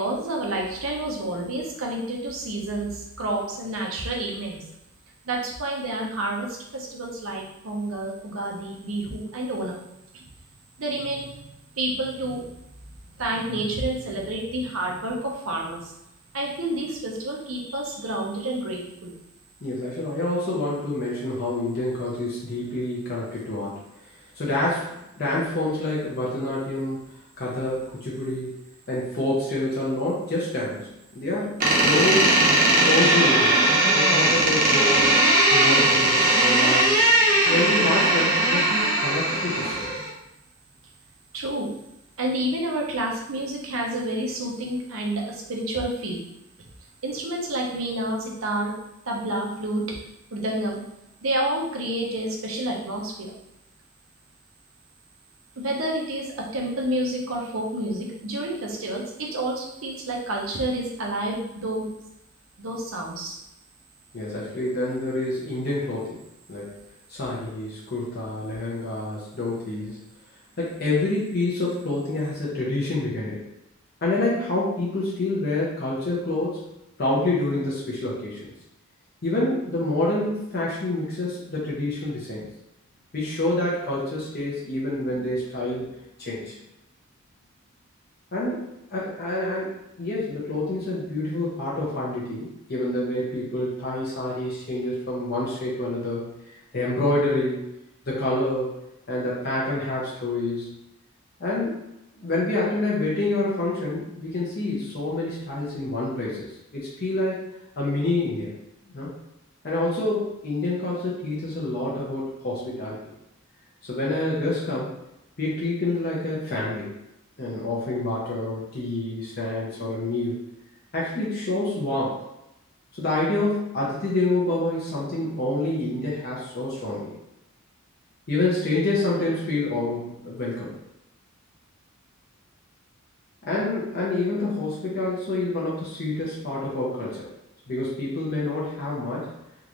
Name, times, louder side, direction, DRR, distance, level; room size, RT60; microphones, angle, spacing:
voice 1, 0.0-4.6 5.3-9.8 10.1-10.3 10.8-11.3 11.8-12.5 13.2-15.9 16.3-19.1 41.3-41.7 42.2-46.2 47.0-48.7 49.1-49.9 50.3-50.8 51.2-53.3 55.6-61.9 62.6-63.4, right 1 dB, 90° right, -1 dB, 0.8 m, -29 dB
voice 2, 19.6-23.8 24.4-27.0 27.4-28.5 28.9-30.9 31.1-32.4 32.8-33.6 33.9-35.2 35.5-36.9 37.4-39.9 64.1-66.2 66.5-66.8 67.1-70.0 70.6-73.4 74.0-76.6 77.0-78.5 79.2-82.5 83.1-85.9 86.2-86.6 88.3-88.6 88.9-96.2 96.7-97.7 98.1-98.7 99.1-100.7 101.4-101.8 102.2-107.4 107.8-108.5 108.9-109.1 109.6-113.0 113.8-114.9 115.4-116.9 117.4-120.4 120.9-122.2 122.9-127.1 128.3-130.7 133.4-137.3 137.7-139.3, left 2 dB, 50° left, -6 dB, 0.8 m, -27 dB
Door, 31.6-40.1, right 1 dB, 45° right, 0.8 m, -19 dB
3.7 x 2.5 x 3.0 m, 0.86 s
head